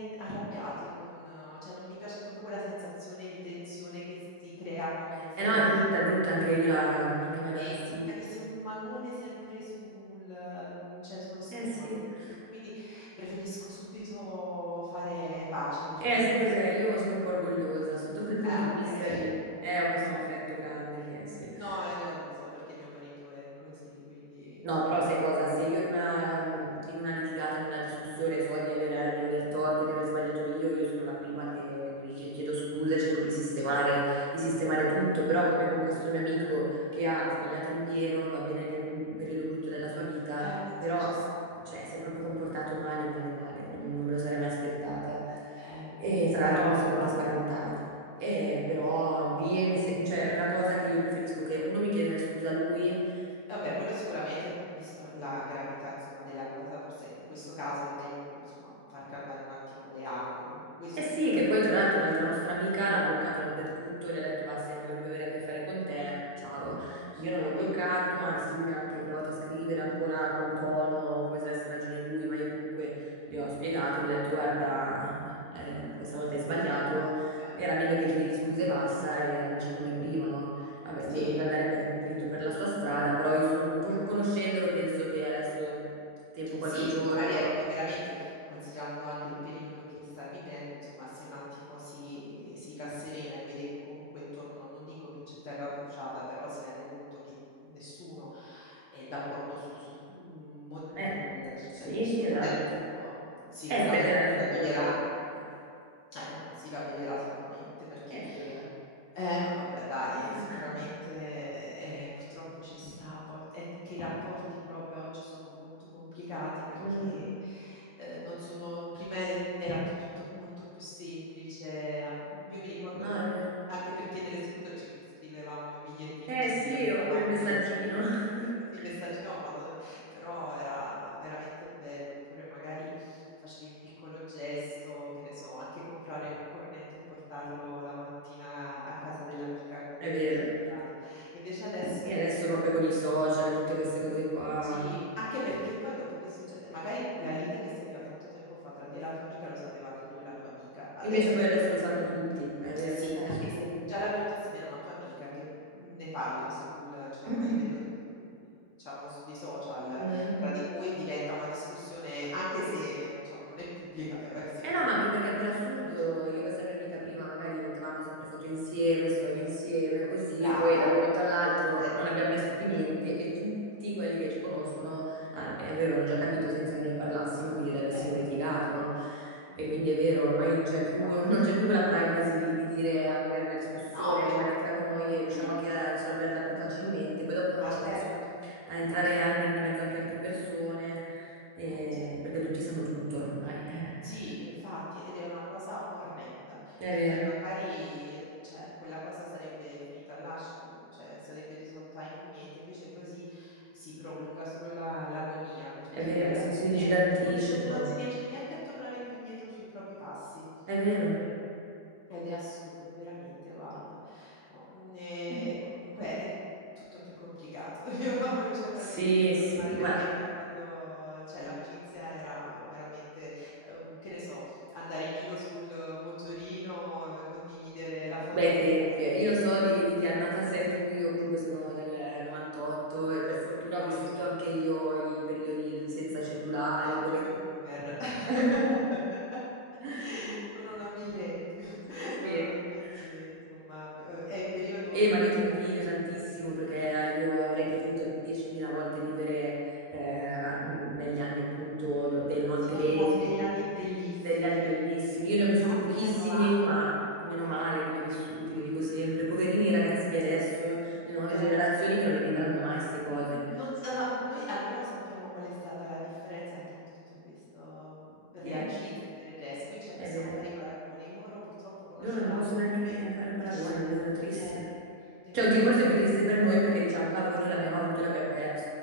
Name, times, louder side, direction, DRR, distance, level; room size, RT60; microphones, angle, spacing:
voice 1, 0.0-4.1 4.4-5.8 7.6-16.6 18.4-19.2 20.0-20.2 21.0-21.1 21.6-25.2 33.7-33.8 40.4-40.6 40.9-41.0 41.3-41.4 45.6-46.0 46.4-47.5 53.5-61.4 66.5-66.8 67.5-67.7 77.4-77.5 81.1-81.4 86.7-97.2 97.6-102.1 102.4-102.6 102.9-104.1 104.3-105.0 106.1-108.7 109.1-119.8 120.2-123.1 123.7-124.4 124.8-124.9 125.2-127.5 128.4-136.8 137.3-142.1 144.7-148.4 148.8-151.2 152.8-153.3 153.8-155.5 155.7-158.4 158.8-165.1 170.4-170.9 171.8-171.9 177.9-178.1 179.5-179.6 181.0-181.2 183.9-184.3 185.3-185.5 187.6-188.0 188.3-188.4 188.9-189.3 191.7-192.1 194.0-206.4 206.7-206.9 207.2-210.4 212.1-216.3 216.8-219.3 219.6-220.1 220.4-228.5 229.6-229.7 233.8-234.1 236.8-238.6 239.9-245.7 252.1-252.2 252.7-254.7 255.6-256.6 257.0-257.7 258.1-258.2 261.3-261.6 263.2-266.8 267.2-268.9 269.2-272.5 272.8-273.7 274.4-274.8 275.3-275.4, left 1 dB, 65° left, -9 dB, 0.8 m, -39 dB
voice 2, 5.4-8.1 11.5-12.3 16.0-19.3 19.6-21.5 24.6-40.4 40.8-41.1 41.5-45.4 46.0-47.7 48.2-53.3 61.0-66.1 66.4-85.9 86.3-87.4 101.0-101.1 101.8-102.5 103.7-104.9 108.1-108.7 110.5-110.6 116.8-117.2 123.0-123.5 126.3-128.5 140.0-140.5 142.0-144.9 151.0-153.6 157.2-157.6 160.0-160.3 164.6-173.5 173.8-188.2 188.4-194.0 196.8-197.2 205.9-207.9 210.7-211.2 215.3-215.4 218.8-220.0 228.3-237.2 238.3-238.8 239.8-240.3 242.2-242.5 242.8-243.1 244.9-253.1 254.2-256.9 257.2-263.4 268.4-268.7 270.0-270.4 272.0-274.6 275.3-278.7, right 1 dB, 70° right, -5 dB, 1.0 m, -30 dB
3.2 x 2.0 x 3.4 m, 2.6 s
omnidirectional pair, 1.7 m